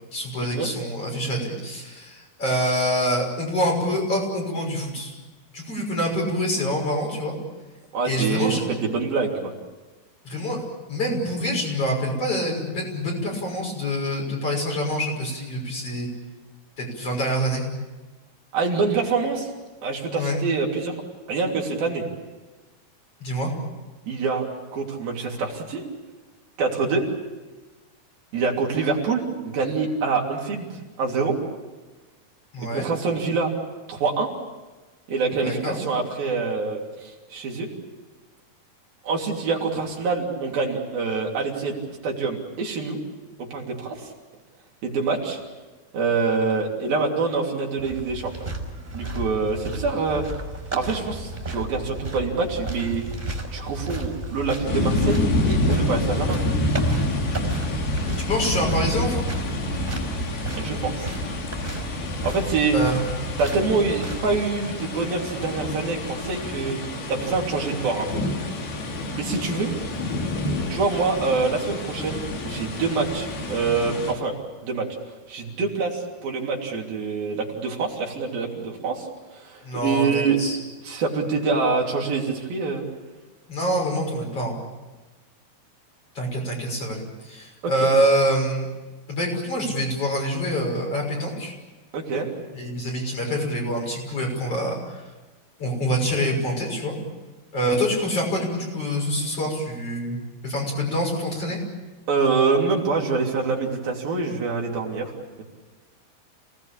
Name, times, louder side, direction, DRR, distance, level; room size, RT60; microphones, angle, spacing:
voice 1, 0.1-5.1 5.5-7.3 8.1-8.6 10.2-16.1 16.8-17.6 20.1-20.4 23.2-23.5 32.5-32.9 35.4-35.7 58.3-59.2 62.7-63.1 79.6-80.6 83.5-84.6 86.2-88.7 89.1-91.5 92.5-95.0 95.6-96.9 97.5-100.2 100.4-101.6, equal, 40° left, 0 dB, 7.1 m, -26 dB
voice 2, 7.9-9.5 18.5-19.5 19.8-21.0 21.3-22.1 24.1-24.5 24.7-25.8 26.6-27.0 28.3-30.7 31.0-31.4 32.6-33.5 33.9-34.3 35.1-37.7 39.0-43.0 43.4-44.1 44.8-45.4 45.9-48.3 48.9-50.2 50.8-53.0 53.5-56.4 56.7-56.9 60.6-61.1 62.2-62.8 63.4-66.8 67.1-68.2 69.2-69.7 70.7-74.3 74.6-74.9 75.3-79.1 79.3-80.4 80.8-82.8 87.8-87.9 91.9-92.3 102.1-105.1, right 4 dB, 70° right, -1 dB, 4.8 m, -25 dB
sound 1, 47.8-64.4, right 1 dB, 10° right, 4.6 m, -33 dB
sound 2, 54.7-74.1, left 1 dB, 80° left, 4.8 m, -28 dB
28.5 x 19.0 x 8.8 m, 1.2 s
omnidirectional pair, 4.4 m